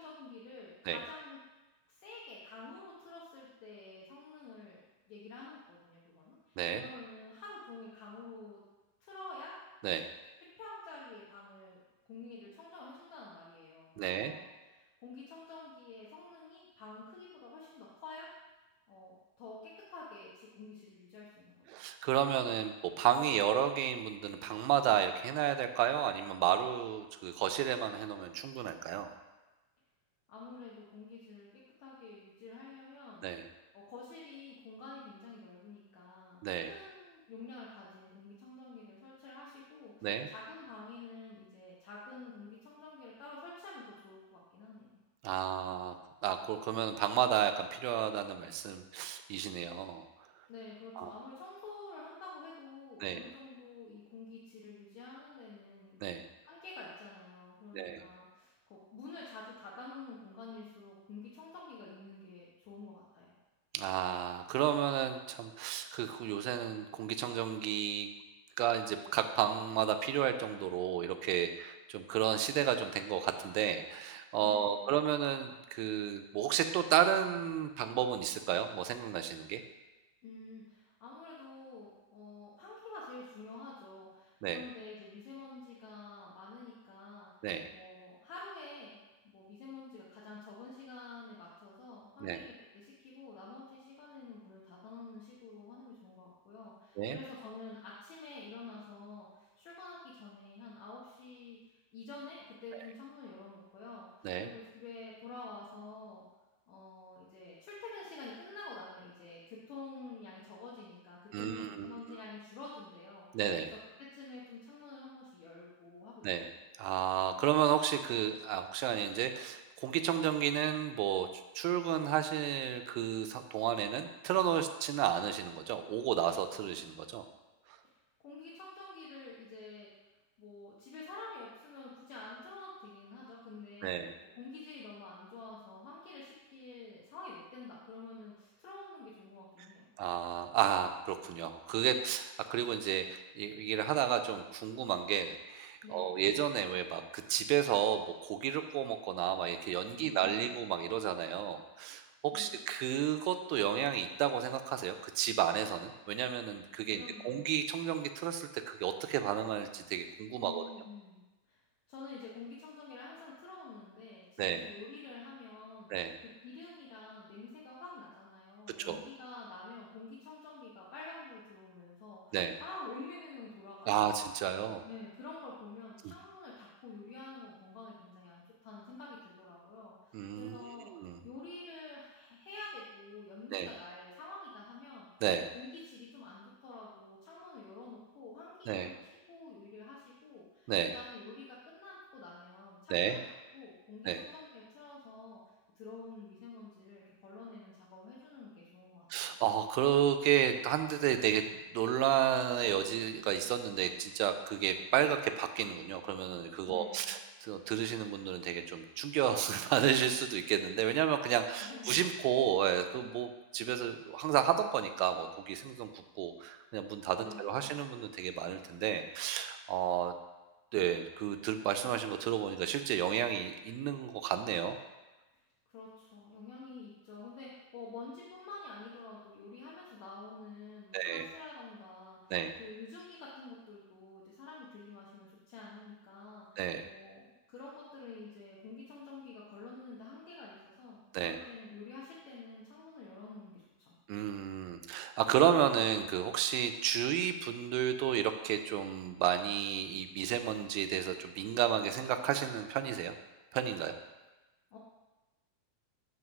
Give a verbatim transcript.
적인기를 네. 가장 세게 강으로 틀었을 때 성능을 얘기를 하는 거거든요. 그거는. 네. 그러면 하루 종일 강으로 틀어야 네. 일 평짜리 방을 공기를 청정을 해준다는 말이에요. 네. 공기청정기의 성능이 방 크기보다 훨씬 더 커야 어, 더 깨끗하게 공기질을 유지할 수 있는 거죠. 그러면은 뭐 방이 여러 개인 분들은 방마다 이렇게 해놔야 될까요? 아니면 마루 그 거실에만 해놓으면 충분할까요? 아무래도 공기질을 깨끗하게 유지하려면 네. 어, 거실이 공간이 굉장히 넓으니까 네. 큰 용량을 가진 공기청정기를 설치를 하시고 네. 작은 방에는 이제 작은 공기청정기를 따로 설치하면 더 좋을 것 같긴 하네요. 아, 아 그러면 방마다 약간 필요하다는 말씀이시네요. 네, 그렇죠. 아. 아무리 청소를 한다고 해도 네. 어느 정도 이 공기질을 유지하는 데는 네. 한계가 있잖아요. 그러니까 네. 그 문을 자주 닫아놓는 공간일수록 공기청정기가 있는 게 좋은 것 같아요. 아, 그러면은 참 그 요새는 공기청정기가 이제 각 방마다 필요할 정도로 이렇게 좀 그런 시대가 좀 된 것 같은데 어 네. 그러면은 그 뭐 혹시 또 다른 방법은 있을까요? 뭐 생각나시는 게? 음, 아무래도 어, 환기가 제일 중요하죠. 네. 그런데 이제 미세먼지가 많으니까 네. 어, 하루에 뭐 미세먼지가 가장 적은 시간에 맞춰서 환기를 네. 그때 시키고 나머지 시간에는 문을 닫아놓는 식으로 하는 게 좋은 것 같고요. 네. 그래서 저는 아침에 일어나서 출근하기 전에 한 아홉 시 이전에 그때쯤 창문을 열어놓고요. 그리고 네. 집에 돌아와서 어, 이제 출퇴근 시간이 끝나고 나면 이제 교통량이 적어지니까 그때부터 음. 미세먼지량이 줄어든대요. 그래서 네네. 그때쯤에 좀 창문을 한 번씩 열고 하고 있어요. 네. 아, 그러면 혹시 그 아 혹시 아니 인제 공기청정기는 뭐 추 출근하실 그 사 동안에는 틀어 놓지는 않으시는 거죠? 오고 나서 틀으시는 거죠? 공기청정기를 이제 뭐 집에 사람이 없으면 굳이 안 틀어 놔도 되긴 하죠. 근데 네. 공기질이 너무 안 좋아서 환기를 시킬 상황이 못 된다 그러면은 틀어 놓는 게 좋은 것 같긴 해요. 아. 아, 그렇군요. 그게 아 그리고 인제 이 얘기를 하다가 좀 궁금한 게 어 네. 예전에 왜 막 그 집에서 뭐 고기를 구워 먹거나 막 이렇게 연기 음. 날리고 막 이러잖아요. 혹시 네. 그것도 영향이 있다고 생각하세요? 그 집 안에서는? 왜냐면은 그게 인제 저는 공기청정기 틀었을 때 그게 어떻게 반응할지 되게 궁금하거든요. 음. 저는 이제 공기청정기를 항상 틀어 놓는데 집에서 네. 요리를 하면 그 네. 기름이랑 냄새가 확 나잖아요. 그쵸. 연기가 나면 공기청정기가 빨간불이 들어오면서 네. 막 윙윙윙 아, 돌아가요. 진짜요? 네, 그런 걸 보면 음. '창문을 닫고 요리하는 건 건강에 굉장히 안 좋다.'는 생각이 들더라고요. 그래서 음. 요리를 해야 되고 연기가 네. 날 상황이다 하면 네. 공기질이 좀 안 좋더라도 창문을 열어 놓고 환기를 네. 하시고 요리를 하시고 네. 그다음에 요리가 끝나고 나면 창문을 네. 닫고 네. 공기청정기를 틀어서 들어오는 미세먼지를 이렇게 걸러내는 작업을 해 주는 게 좋은 것 같아요. 아, 그게 한때 되게 논란의 여지가 있었는데 진짜 그게 빨갛게 바뀌는군요. 그러면은 그거 네. 드 들으시는 분들은 되게 좀 충격을 받으실 수도 있겠는데 왜냐면 그냥 무심코 예 그 뭐 집에서 항상 하던 거니까 뭐 고기 생선 굽고 그냥 문 닫은 채로 그렇죠. 하시는 분들 되게 많을 텐데 어 네 그 들 말씀하신 거 들어보니까 실제 영향이 있는 것 같네요. 그렇죠. 영향이 있죠. 근데 뭐 먼지뿐만이 아니더라도 요리하면서 나오는 뭐 네. 가스라든가 그 네. 유증기 같은 것들도 이제 사람이 들이마시면 좋지 않으니까 네. 어 그런 것들을 이제 공기청정기가 걸러내는 데 한계가 있어서 그럴 네. 때는 요리하실 때는 창문을 열어 놓는 게 좋죠. 음. 아, 그러면은 그 혹시 주위 분들도 이렇게 좀 많이 이 미세먼지에 대해서 좀 민감하게 생각하시는 편이세요 편인가요? 어?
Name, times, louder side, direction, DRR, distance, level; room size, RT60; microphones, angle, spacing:
voice 1, 0.0-1.4 1.9-4.8 5.1-8.6 9.0-9.6 10.6-11.8 12.1-18.3 18.9-21.7 30.3-31.5 31.8-33.3 33.7-45.0 50.5-56.0 56.4-63.4 74.4-74.9 80.2-89.0 89.2-106.2 106.7-113.4 114.0-116.3 127.8-128.0 128.2-129.9 130.4-139.9 145.8-146.3 149.9-150.6 152.3-152.6 156.9-157.5 160.4-161.2 161.5-161.6 161.9-165.9 166.2-174.2 174.8-185.1 185.5-193.2 193.5-195.4 195.8-199.4 206.7-207.2 211.6-212.0 217.2-217.8 225.7-243.9 254.7-254.8, left 3 dB, 70° left, -5 dB, 1.9 m, -49 dB
voice 2, 14.0-14.3 21.7-29.1 33.2-33.5 36.4-36.7 40.0-40.3 45.2-46.0 46.2-50.0 51.0-51.1 53.0-53.2 56.0-56.2 57.7-58.0 63.7-68.1 68.6-79.6 84.4-84.6 87.4-87.7 92.2-92.4 97.0-97.2 102.7-102.8 104.2-104.5 111.3-112.2 113.3-113.7 116.2-116.5 116.8-127.2 133.8-134.1 140.0-160.6 164.4-164.6 165.9-166.1 168.8-169.0 172.3-172.6 173.9-174.8 176.1-176.2 180.1-181.2 183.5-183.7 185.2-185.5 188.7-188.9 190.7-190.9 192.9-193.2 194.1-194.2 199.1-220.1 220.7-224.8 230.9-231.3 232.3-232.5 236.6-236.9 241.1-241.4 244.1-253.1 253.5-253.9, right 11 dB, 80° right, 8 dB, 2.3 m, -32 dB
9.2 x 3.1 x 6.0 m, 1.1 s
omnidirectional pair, 4.2 m